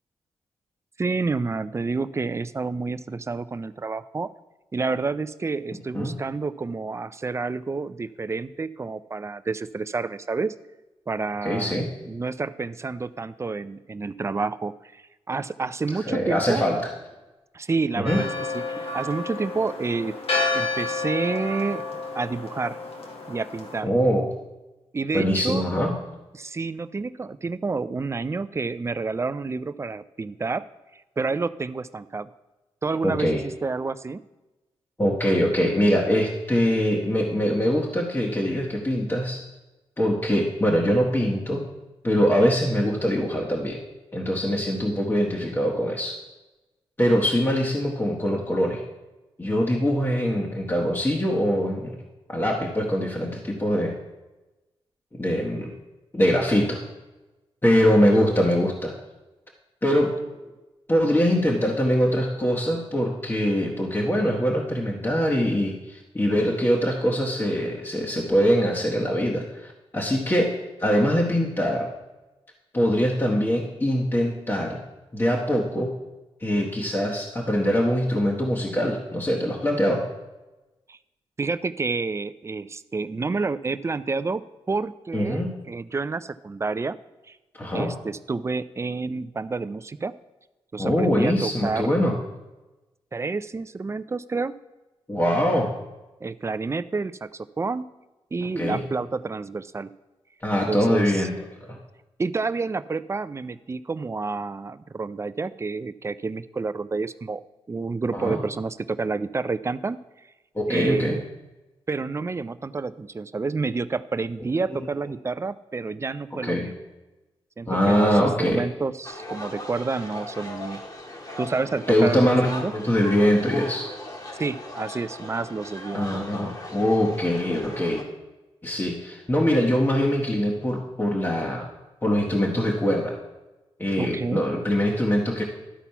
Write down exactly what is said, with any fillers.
Sí, Neomar, te digo que he estado muy estresado con el trabajo y la verdad es que estoy buscando como hacer algo diferente como para desestresarme, ¿sabes? Ok, Para sí, no estar pensando tanto en, en el trabajo. Hace, hace sí, mucho hace tiempo, falta. sí, la verdad es que Ujú. sí, hace mucho tiempo eh, empecé a dibujar y a pintar. Oh, Y de buenísimo, hecho, ¿no? sí, no tiene, co- tiene como un año que me regalaron un libro para pintar, pero ahí lo tengo estancado. ¿Tú alguna Ok, vez hiciste algo así? ok, ok. Mira, este, me, me- me gusta que, que digas que pintas, porque, bueno, yo no pinto, pero a veces me gusta dibujar también. Entonces me siento un poco identificado con eso. Pero soy malísimo con, con los colores. Yo dibujo en, en carboncillo o en- a lápiz, pues con diferentes tipos de, de, de grafito. Pero me gusta, me gusta. Pero podrías intentar también otras cosas porque, porque es bueno, es bueno experimentar y, y ver qué otras cosas se, se, se pueden hacer en la vida. Así que, además de pintar, podrías también intentar de a poco eh, quizás aprender algún instrumento musical. No sé, ¿te lo has planteado? Fíjate que este, no me lo he planteado porque Ujú. eh, yo en la secundaria este, Ajá. estuve en banda de música, pues Oh, aprendí a buenísimo, qué tocar bueno. tres instrumentos, creo. Wow. El clarinete, el saxofón y Ok. la flauta transversal. Ah, todo de Entonces, bien. y todavía en la prepa me metí como a rondalla, que, que aquí en México la rondalla es como un grupo de Ajá. personas que tocan la guitarra y cantan, Ok, ok. eh, pero no me llamó tanto la atención, ¿sabes? Medio que aprendí a tocar la guitarra, pero ya no fue Ok. lo mío. Siento que los Ah, ok. instrumentos como de cuerda no son lo mío. ¿Tú sabes a ¿Te tocar gustan algún más los instrumento? instrumentos de viento y eso? Sí, así es, más los de viento. Ajá. Ok, ok. Sí. No, mira, yo más bien me incliné por, por la, por los instrumentos de cuerda. Ok. Eh, no, el primer instrumento que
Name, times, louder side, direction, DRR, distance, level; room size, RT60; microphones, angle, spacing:
voice 1, 1.0-4.3 4.7-10.5 11.1-11.7 12.0-16.6 17.5-18.3 18.5-20.2 20.5-21.8 22.1-22.8 23.3-23.9 24.9-25.7 26.3-30.6 30.9-32.3 32.8-34.2 80.9-81.0 81.4-87.0 87.3-87.4 87.7-90.1 90.7-91.9 93.1-94.5 96.2-97.8 98.3-99.9 100.7-101.3 102.2-107.4 107.7-110.0 110.7-111.2 111.9-116.7 117.6-120.8 121.4-122.7 124.3-126.2 134.0-134.4, right 4 dB, 25° right, 15 dB, 0.4 m, -29 dB
voice 2, 11.4-11.9 15.9-16.8 18.0-18.2 23.8-24.3 25.1-25.9 33.0-33.4 35.0-39.4 40.0-41.6 42.0-43.8 44.1-46.2 47.0-48.8 49.4-52.0 52.3-54.0 55.1-55.7 56.1-56.8 57.6-58.9 59.8-60.1 60.9-71.9 72.7-74.8 75.1-75.9 76.4-80.0 85.1-85.5 87.5-87.9 90.8-92.1 95.1-95.7 98.6-98.8 100.4-101.3 101.6-101.8 108.1-108.4 110.5-111.1 116.4-116.7 117.7-118.7 121.9-123.9 125.9-128.0 128.6-131.7 132.0-133.2 133.8-135.4, equal, 20° left, -2 dB, 1.4 m, -23 dB
Church bell, 18.1-23.8, left 3 dB, 65° left, 1.6 m, -30 dB
sound 1, 119.0-128.0, left 1 dB, 35° left, 1.9 m, -38 dB
12.5 x 4.1 x 5.6 m, 1.1 s
cardioid pair, 60°, 11 cm